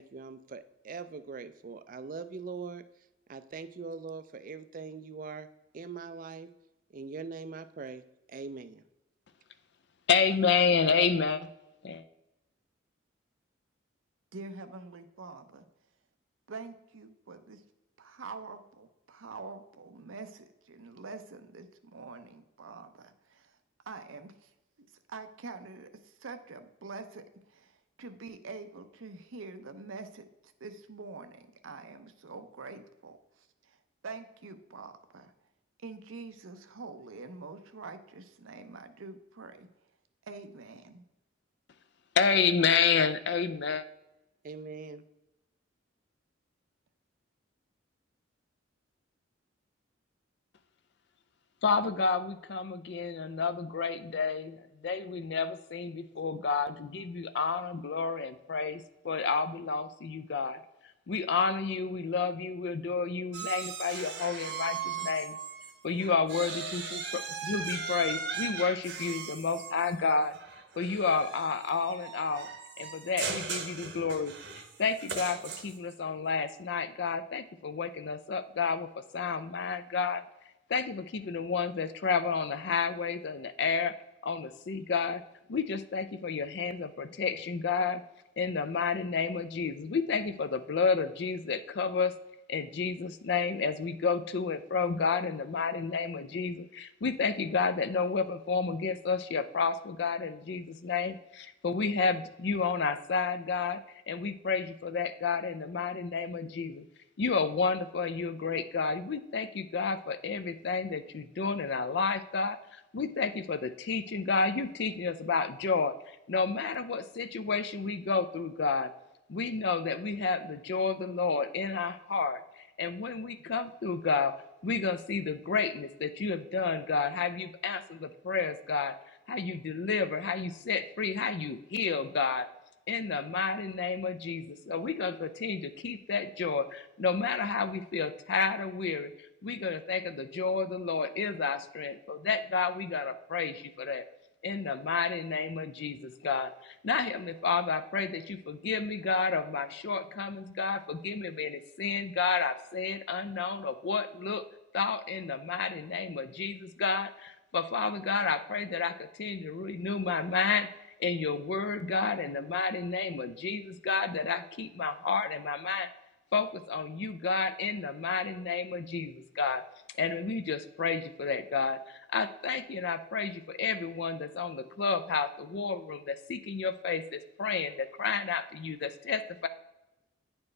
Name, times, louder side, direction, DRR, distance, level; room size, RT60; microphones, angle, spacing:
voice 1, 0.0-2.8 3.3-5.5 5.7-6.5 6.9-8.0 8.3-8.8 44.4-45.0, right 4 dB, 40° right, 12 dB, 0.4 m, -42 dB
voice 2, 10.1-11.5 11.8-12.0 42.2-43.8 51.6-60.6 61.1-65.4 65.8-70.4 70.8-72.5 72.8-74.4 74.8-80.2 80.7-83.9 84.2-85.2 85.5-88.0 88.4-92.1 92.5-103.8 104.1-106.9 107.2-118.9 119.3-122.4 122.8-124.3 124.6-129.0 129.3-132.5 132.9-139.1 139.4-144.0 144.4-154.4 154.7-160.7 161.0-165.9 166.3-169.6 170.0-179.5, left 5 dB, 60° left, 12 dB, 0.4 m, -30 dB
voice 3, 14.3-15.7 16.5-17.6 18.0-23.6 23.9-24.5 24.8-30.3 30.6-33.8 34.0-35.3 35.8-39.7 40.3-41.0, right 4 dB, 85° right, 8 dB, 0.7 m, -45 dB
sound 1, 63.3-65.7 66.0-75.9, right 5 dB, 60° right, 0.9 m, -38 dB
9.6 x 4.4 x 3.2 m, 0.95 s
head